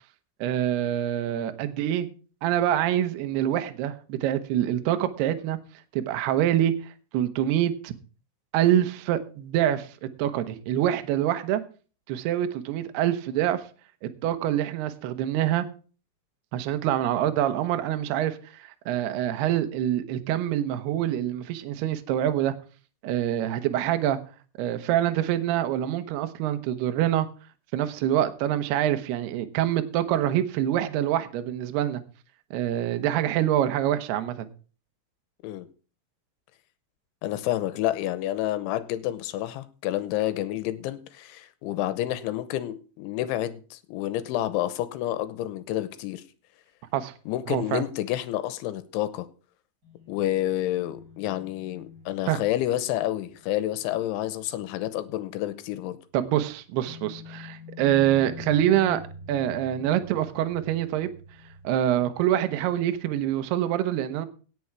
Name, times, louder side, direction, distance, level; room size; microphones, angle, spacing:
voice 1, 0.4-2.1 2.4-5.6 5.9-7.9 8.5-9.9 10.2-11.6 12.1-13.6 14.0-15.7 16.5-22.5 23.0-24.2 24.6-27.3 27.7-32.0 32.5-34.5 46.9-47.1 47.5-47.8 52.3-52.4 56.1-59.0 59.3-61.1 61.6-64.3, right 12 dB, 75° right, 2.5 m, -25 dB
voice 2, 37.2-46.2 47.3-49.3 50.1-56.0, left 13 dB, 80° left, 3.0 m, -29 dB
sound 1, 49.8-55.2 55.5-55.7 56.8-63.4, left 4 dB, 15° right, 5.6 m, -46 dB
17.5 x 7.0 x 4.7 m
omnidirectional pair, 5.8 m